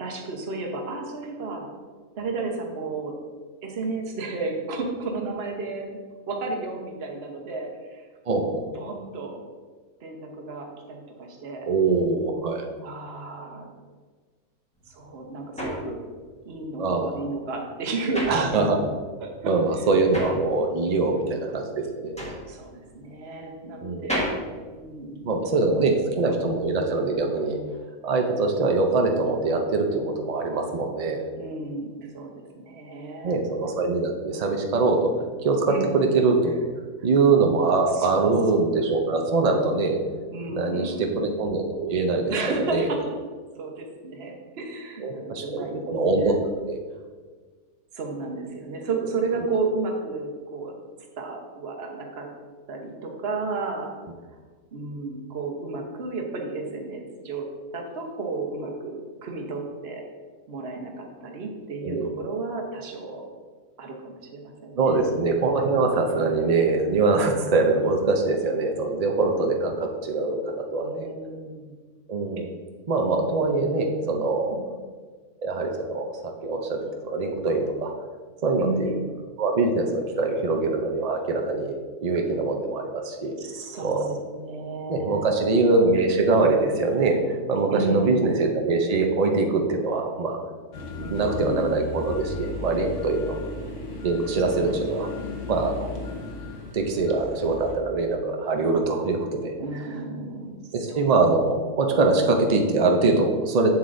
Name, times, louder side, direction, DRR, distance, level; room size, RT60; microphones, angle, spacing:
voice 1, 0.0-1.7 2.1-3.1 3.6-6.0 6.3-8.5 8.7-9.4 10.0-11.7 12.8-13.7 14.9-16.1 16.5-18.4 19.2-19.9 20.7-21.2 22.5-24.4 24.7-25.8 26.2-26.3 31.4-33.4 35.7-35.9 37.9-38.4 40.3-41.1 42.3-43.0 43.6-45.8 47.9-50.7 51.2-52.3 52.7-53.9 54.7-57.5 57.7-60.0 60.5-63.2 63.8-65.0 70.8-71.8 73.2-73.3 74.5-74.6 78.6-79.0 83.4-85.5 87.7-88.1 91.0-91.7 94.5-94.8 99.6-100.6 100.9-101.1, right 3 dB, 50° right, 1 dB, 1.1 m, -33 dB
voice 2, 8.3-8.6 11.7-12.6 16.8-17.2 18.3-18.8 19.4-22.1 23.8-24.0 25.2-27.6 28.0-31.3 33.2-35.1 35.4-36.6 37.0-40.0 40.4-42.3 42.7-42.9 45.0-46.4 46.7-46.8 61.8-62.1 64.8-71.1 72.1-72.5 72.9-74.6 75.4-76.8 77.0-77.9 78.4-78.9 79.4-83.3 83.8-84.1 84.9-90.4 91.1-93.4 94.0-95.1 95.5-95.9 96.7-99.5 100.7-103.7, right 3 dB, 80° right, 2 dB, 0.3 m, -23 dB
sound 1, 14.8-19.1 19.4-25.6, equal, 5° left, 1.1 m, -34 dB
sound 2, 90.7-97.7, left 3 dB, 90° left, 1.6 m, -36 dB
7.3 x 7.1 x 2.6 m, 1.5 s
omnidirectional pair, 1.6 m